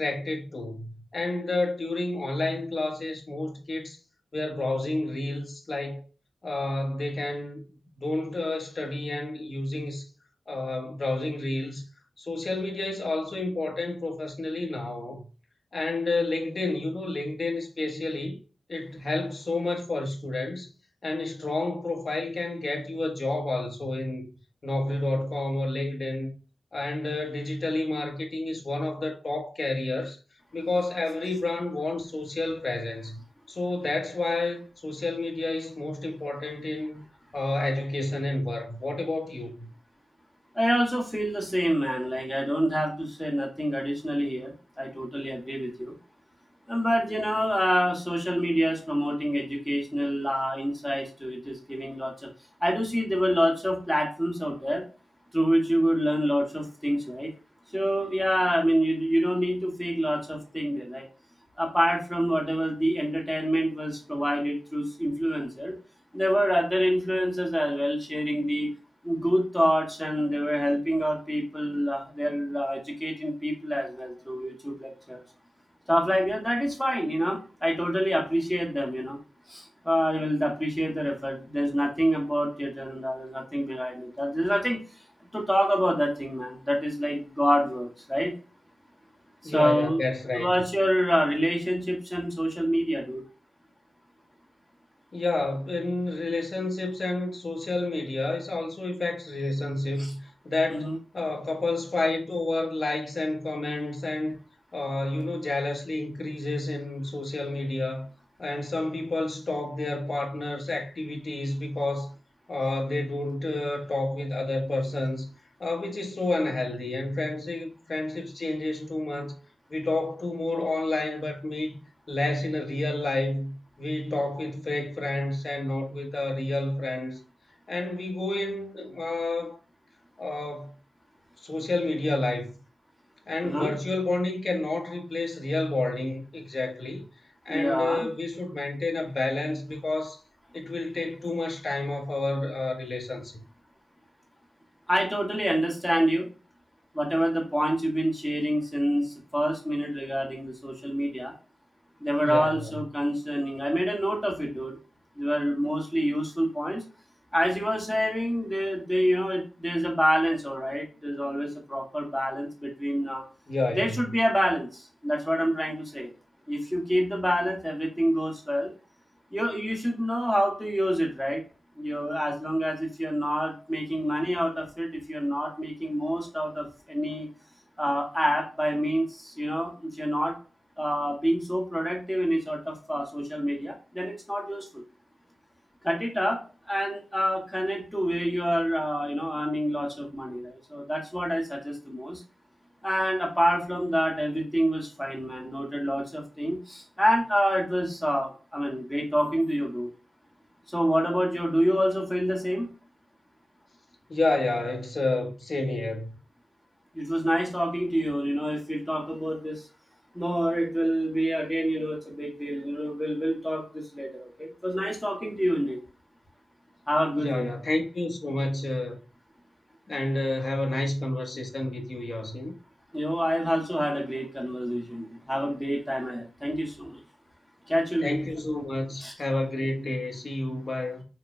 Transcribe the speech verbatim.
distracted too. And uh, during online classes, most kids were browsing reels like uh, they can don't uh, study and using uh, browsing reels. Social media is also important professionally now, and uh, LinkedIn, you know, LinkedIn especially, it helps so much for students. And a strong profile can get you a job also in Naukri dot com or LinkedIn. And uh, digitally marketing is one of the top careers because every brand wants social presence. So that's why social media is most important in uh, education and work. What about you? I also feel the same, man. Like, I don't have to say nothing additionally here. I totally agree with you. Um, But you know, uh, social media is promoting educational uh, insights to it is giving lots of. I do see there were lots of platforms out there through which you would learn lots of things, right? So yeah, I mean, you you don't need to fake lots of things there, right? Apart from whatever the entertainment was provided through influencer, there were other influencers as well sharing the good thoughts, and they were helping out people. Uh, they're uh, educating people as well through YouTube lectures, stuff like that. That is fine, you know. I totally appreciate them, you know. uh, you will appreciate their effort. There's nothing about it, and uh, there's nothing behind it. Uh, there's nothing to talk about that thing, man. That is like God works, right? Yeah, yeah, So that's right. what's your uh, relationships and social media, dude? Yeah, in relationships and social media, it also affects relationships that Mm-hmm. uh, couples fight over likes and comments and uh, you know jealously increases in social media, and some people stalk their partners' activities because uh, they don't uh, talk with other persons, uh, which is so unhealthy. And friendship friendships changes too much. We talk too more online but meet less in a real life. We talk with fake friends and not with our real friends, and we go in uh, uh, social media life, and Uh-huh. virtual bonding cannot replace real bonding exactly. And Yeah. uh, we should maintain a balance because it will take too much time of our uh, relationship. I totally understand you. Whatever the points you've been sharing since first minute regarding the social media, they were Yeah, yeah. also concerning. I made a note of it, dude. They were mostly useful points. As you were saying, they, they you know, it, there's a balance, all right. There's always a proper balance between. Uh, Yeah, there yeah. should be a balance. That's what I'm trying to say. If you keep the balance, everything goes well. You you should know how to use it, right? You, as long as if you're not making money out of it, if you're not making most out of any uh, app by means, you know, if you're not uh, being so productive in any sort of uh, social media, then it's not useful. Cut it up and uh, connect to where you are, uh, you know, earning lots of money, right? So that's what I suggest the most. And apart from that, everything was fine, man. Noted lots of things, and uh, it was, uh, I mean, great talking to you, bro. So what about you? Do you also feel the same? Yeah, yeah, it's uh, same here. It was nice talking to you. You know, if we talk about this more, it will be again. You know, it's a big deal. You know, we'll we'll talk this later. Okay. It was nice talking to you, Nick. Have a good Yeah, day. yeah, thank you so much, uh, and uh, have a nice conversation with you, Yasin. You know, I've also had a great conversation. Have a great time ahead. Thank you so much. Catch you Thank later. you so much. Have a great day. See you. Bye.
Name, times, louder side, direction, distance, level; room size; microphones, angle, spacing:
voice 1, 0.0-4.0 4.3-6.0 6.4-7.6 8.0-10.0 10.5-11.8 12.2-15.2 15.7-18.4 18.7-20.7 21.0-24.3 24.6-26.3 26.7-30.2 30.5-33.2 33.5-37.0 37.3-39.7 89.4-90.5 95.1-104.4 104.7-108.1 108.4-112.1 112.5-115.3 115.6-119.4 119.7-121.8 122.1-127.2 127.7-129.6 130.2-130.7 131.4-132.5 133.3-137.0 137.4-140.2 140.5-143.4 152.2-152.7 163.5-164.0 204.1-206.1 217.2-219.0 219.9-222.5 228.0-231.0, left 2 dB, 50° left, 1.3 m, -30 dB
voice 2, 40.6-44.5 44.8-46.0 46.7-52.3 52.6-54.8 55.3-57.3 57.7-61.1 61.6-65.8 66.1-68.7 69.0-75.2 75.9-79.2 79.5-84.8 85.3-88.3 89.4-90.0 90.3-93.2 100.0-100.1 100.7-101.0 133.4-133.7 137.5-138.1 144.9-146.3 146.9-151.3 152.0-154.8 155.2-156.8 157.3-163.2 163.8-166.1 166.5-168.7 169.3-171.4 171.8-177.3 177.8-180.4 180.8-184.8 185.8-186.4 186.6-192.2 192.8-199.9 200.7-202.7 206.9-209.6 210.1-215.8 216.9-217.5 222.9-227.0 227.7-228.1 229.0-229.1, equal, 5° left, 1.8 m, -27 dB
5.7 x 3.6 x 2.3 m
wide cardioid pair, 85°, 0 cm